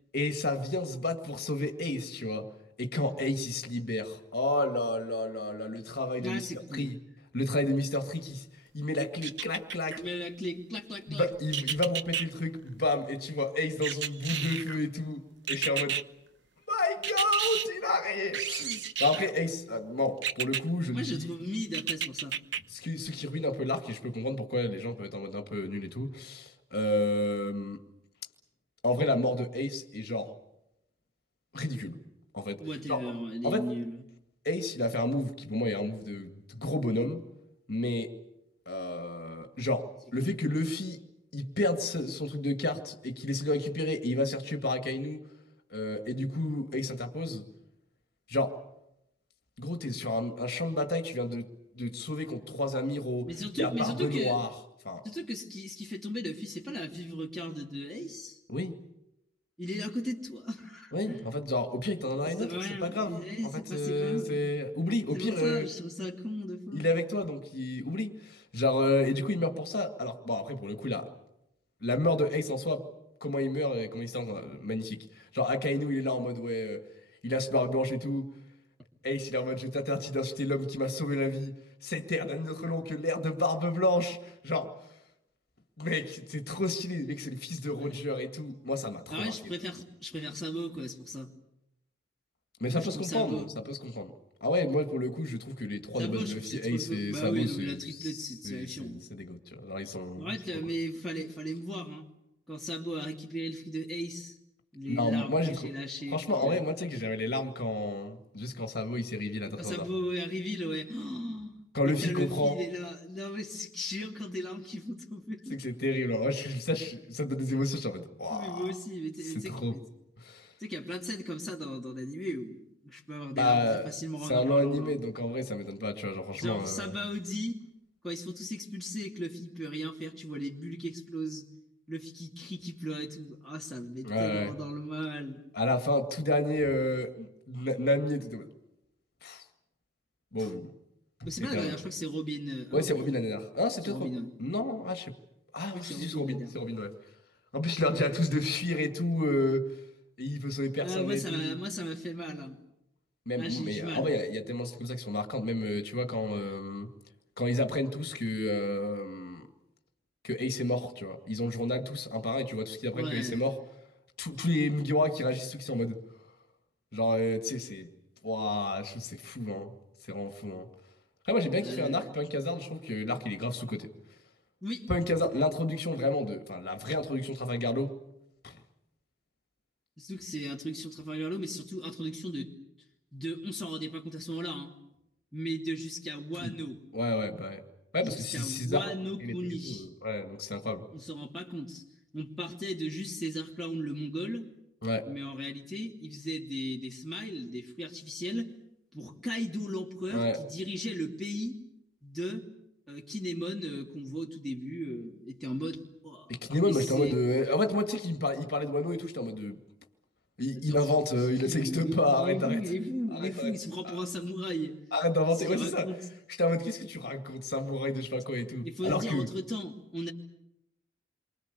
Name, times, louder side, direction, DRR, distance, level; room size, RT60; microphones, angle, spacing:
voice 1, 0.1-2.5 2.8-6.5 6.7-7.0 7.3-8.5 8.7-10.0 11.1-15.2 15.5-16.0 16.7-21.3 22.7-27.8 28.8-30.3 31.5-32.0 32.3-32.6 32.9-33.0 33.4-33.6 34.5-37.2 37.7-38.1 38.7-41.0 41.3-45.2 45.7-47.4 48.3-48.6 49.6-51.5 51.7-53.3 53.6-54.5 54.8-55.0 58.5-58.8 60.9-65.7 66.7-71.1 71.8-72.8 73.2-76.8 77.2-78.3 79.0-81.5 81.8-84.7 85.8-89.3 92.6-94.1 94.4-100.3 104.9-105.7 106.1-109.8 111.7-112.6 115.5-118.7 119.5-119.8 120.2-120.5 123.3-123.9 124.3-126.9 134.0-134.5 135.5-138.5 139.2-139.4 140.3-140.7 141.4-141.8 142.7-144.1 144.4-145.1 145.5-146.9 147.5-149.8 150.2-151.6 153.3-156.9 157.4-159.4 160.2-163.6 164.2-166.0 166.9-167.9 168.2-169.7 170.1-170.7 171.2-173.9 174.9-177.9 178.4-178.6 186.4-186.5 186.9-187.6 187.9-188.9 189.2-189.3 189.6-190.8 194.8-195.1 200.1-200.4 206.3-209.6 210.4-212.6 213.1-213.5 214.9-215.9 216.4-219.3, left 1 dB, 55° left, 5 dB, 2.1 m, -31 dB
voice 2, 6.2-6.9 10.0-11.3 20.9-22.7 32.6-34.0 40.2-40.4 53.3-54.4 55.0-58.4 59.6-61.3 62.4-64.4 65.1-66.9 87.7-88.0 89.1-91.3 92.7-93.5 96.0-99.0 100.2-102.1 102.5-104.4 104.7-106.6 109.6-115.6 118.3-119.9 120.6-125.0 126.3-127.6 128.0-131.4 131.9-135.4 140.4-140.5 141.2-143.1 143.8-144.3 145.7-146.5 150.8-152.6 153.4-154.1 162.9-163.4 171.6-172.1 174.6-174.9 180.0-182.5 183.1-184.7 185.3-186.8 188.0-189.9 190.9-191.8 192.1-194.5 195.0-198.5 198.9-201.5 202.0-202.5 202.9-206.3 206.6-207.2 210.5-210.9 211.4-214.8 215.5-216.0 218.6-220.1, equal, ahead, -4 dB, 2.9 m, -37 dB
sound 1, 9.2-10.0 11.5-12.3 13.8-14.8 15.5-16.0 17.0-17.7 18.3-19.3 20.2-20.6 21.7-22.6 23.1-23.2, right 9 dB, 70° right, 1.0 m, -31 dB
28.5 x 25.0 x 6.9 m, 0.83 s
head